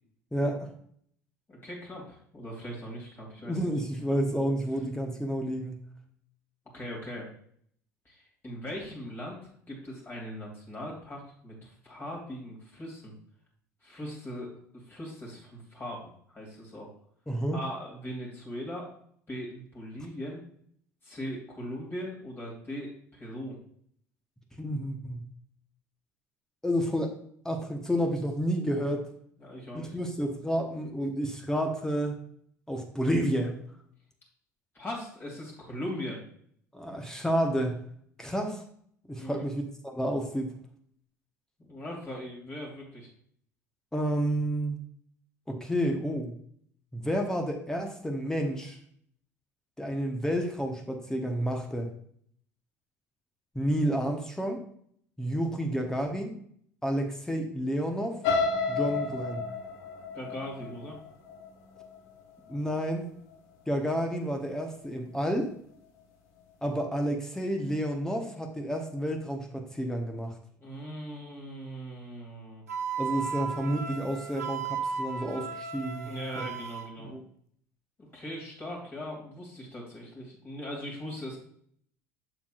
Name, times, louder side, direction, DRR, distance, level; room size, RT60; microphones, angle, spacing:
voice 1, 0.3-0.7 3.4-5.9 17.3-17.6 24.6-25.2 26.6-27.1 27.4-29.1 29.7-32.1 32.7-33.6 36.7-37.8 38.2-38.6 39.1-39.6 39.9-40.5 43.9-44.8 45.5-46.3 46.9-48.8 49.8-51.9 53.5-54.6 55.2-56.3 56.8-58.2 58.7-59.4 62.5-63.1 63.7-65.5 66.6-70.3 73.0-76.4 77.0-77.2, equal, 5° left, 3 dB, 1.1 m, -30 dB
voice 2, 1.5-3.6 4.1-4.2 6.7-7.3 8.0-9.4 9.7-13.1 13.8-14.6 14.9-16.0 16.3-16.9 17.5-18.9 19.3-20.4 21.0-23.6 29.4-30.0 34.7-36.2 39.2-39.5 41.7-43.1 60.1-61.0 70.6-72.6 76.0-77.1 78.0-81.4, equal, 25° left, -3 dB, 2.5 m, -39 dB
sound 1, 58.2-62.2 62.7-63.0 63.3-63.4, left 4 dB, 60° left, 1.2 m, -31 dB
Wind instrument woodwind instrument, 72.7-76.9, right 5 dB, 80° right, 0.6 m, -35 dB
7.1 x 7.1 x 2.5 m, 0.63 s
figure-of-eight pair, 65°, 8 cm